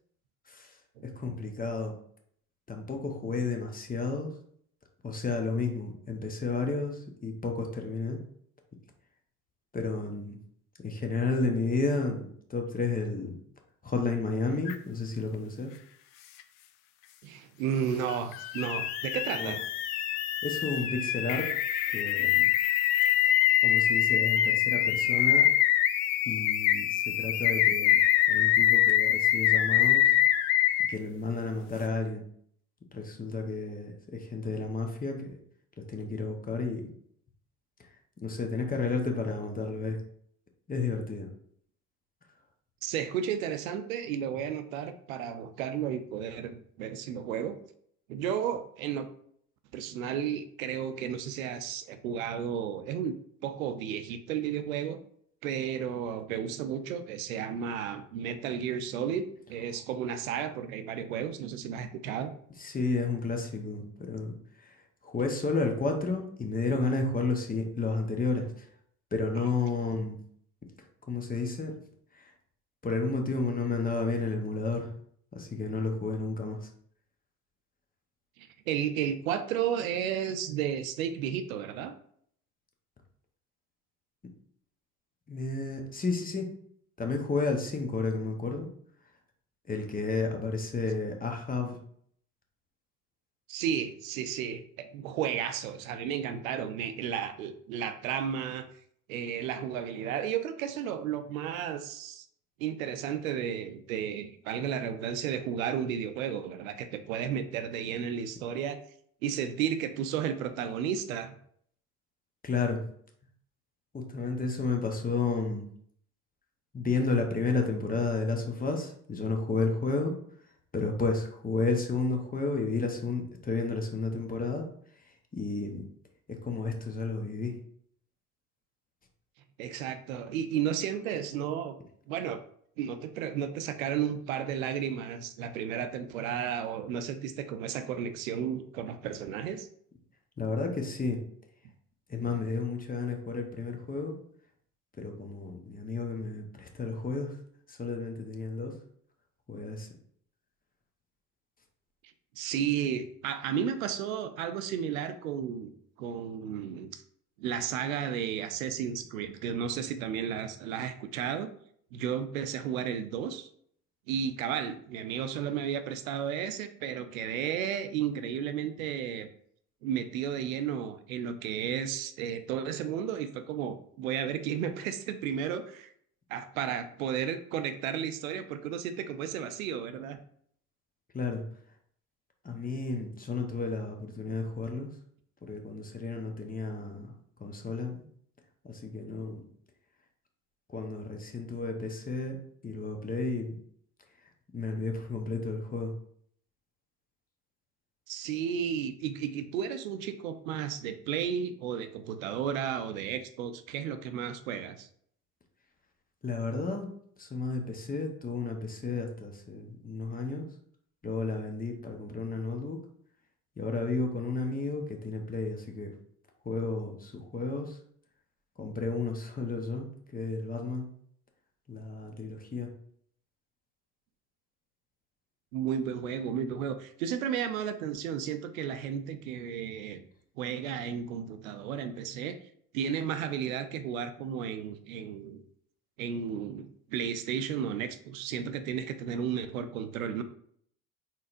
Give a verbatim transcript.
Es complicado. Tampoco jugué demasiados. O sea, lo mismo. Empecé varios y pocos terminé. Pero en, en general de mi vida, top tres del Hotline Miami. No sé si lo conoces. Mm, No, no. ¿De qué trata? Es un pixel art que, como se dice, es en tercera persona y se trata de que hay un tipo que recibe llamados y que le mandan a matar a alguien. Resulta que es gente de la mafia que los tiene que ir a buscar y, no sé, tenés que arreglarte para matarlo. Es, es divertido. Se escucha interesante y lo voy a anotar para buscarlo y poder ver si lo juego. Yo, en lo personal, creo que no sé si has jugado, es un poco viejito el videojuego, pero me gusta mucho. eh, Se llama Metal Gear Solid. Es como una saga porque hay varios juegos. No sé si lo has escuchado. Sí, es un clásico, pero jugué solo al cuatro y me dieron ganas de jugar los, sigui- los anteriores, pero no, ¿cómo se dice? Por algún motivo no me andaba bien el emulador, así que no lo jugué nunca más. El, el cuatro es de Snake viejito, ¿verdad? Eh, sí, sí, sí. También jugué al cinco ahora que me acuerdo. El que aparece Ahab. Sí, sí, sí. Eh, Juegazos. A mí me encantaron. me- la, la trama, eh, la jugabilidad. Y yo creo que eso es lo, lo más interesante de, de, valga la redundancia, de jugar un videojuego, ¿verdad? Que te puedes meter de lleno en la historia y sentir que tú sos el protagonista. Claro, justamente eso me pasó viendo la primera temporada de Last of Us. Yo no jugué el juego, pero después jugué el segundo juego y vi la segunda, estoy viendo la segunda temporada y es como esto ya lo viví. Exacto. Y, y no sientes, no, bueno, no te, pre- no te sacaron un par de lágrimas la primera temporada o no sentiste como esa conexión con los personajes. La verdad que sí. Es más, me dio mucha ganas de jugar el primer juego, pero como mi amigo que me presta los juegos solamente tenían dos, jugué a ese. Sí, a, a mí me pasó algo similar con, con la saga de Assassin's Creed, que no sé si también las, las has escuchado. Yo empecé a jugar el dos y cabal, mi amigo solo me había prestado ese, pero quedé increíblemente metido de lleno en lo que es eh, todo ese mundo y fue como, voy a ver quién me presta el primero ah, para poder conectar la historia, porque uno siente como ese vacío, ¿verdad? Claro, a mí yo no tuve la oportunidad de jugarlos, porque cuando salieron no tenía consola, así que no. Cuando recién tuve P C y luego Play, me olvidé por completo del juego. Sí, y, y, y tú eres un chico más de Play o de computadora o de Xbox, ¿qué es lo que más juegas? La verdad, soy más de P C, tuve una P C hasta hace unos años, luego la vendí para comprar una notebook y ahora vivo con un amigo que tiene Play, así que juego sus juegos. Compré uno solo yo, que es el Batman, la trilogía. Muy buen juego, muy buen juego. Yo siempre me ha llamado la atención, siento que la gente que juega en computadora, en P C, tiene más habilidad que jugar como en, en, en PlayStation o en Xbox. Siento que tienes que tener un mejor control, ¿no?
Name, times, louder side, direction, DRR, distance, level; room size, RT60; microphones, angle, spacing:
voice 1, 0.5-0.8 1.0-1.9 2.7-4.3 5.0-8.2 9.7-10.4 10.8-13.4 13.8-15.7 19.4-19.5 20.4-21.5 21.9-22.5 23.6-25.5 26.3-28.0 28.3-30.1 30.8-32.2 32.9-35.3 35.9-36.9 37.8-37.9 38.2-40.0 40.7-41.3 62.6-68.7 69.1-70.2 71.1-71.7 72.1-72.3 72.8-74.9 75.3-76.7 85.3-86.5 87.0-88.7 89.7-91.8 112.4-112.8 113.9-115.7 116.7-120.1 120.7-124.7 125.3-125.9 126.3-127.6 140.4-141.2 142.1-144.2 145.0-147.4 147.7-148.7 149.5-149.9 181.1-181.4 182.4-184.9 185.4-187.1 187.4-188.1 188.6-189.4 190.7-193.6 194.5-195.9 206.2-206.9 207.2-210.5 211.0-212.8 213.6-215.9 216.4-217.8 218.6-219.9 220.1-220.9 221.7-222.7, left 3 dB, 20° left, 4 dB, 0.9 m, -32 dB
sound 1, 14.7-14.8 18.1-31.0, left 11 dB, 60° left, 0.5 m, -24 dB
voice 2, 17.2-19.6 42.8-47.6 48.1-49.1 49.7-53.1 53.4-55.0 55.4-62.3 78.4-81.9 93.5-98.7 99.1-102.3 102.6-108.8 109.2-111.4 129.6-131.8 132.1-132.4 132.8-139.7 152.4-155.7 156.0-157.0 157.4-161.5 161.9-163.5 164.1-169.3 169.8-175.9 176.3-180.2 198.1-204.9 225.5-230.0 230.4-232.4 232.7-235.4 236.0-240.2, right 8 dB, 80° right, 10 dB, 0.5 m, -33 dB
4.1 x 3.9 x 2.5 m, 0.63 s
hypercardioid pair, 60°, 40 cm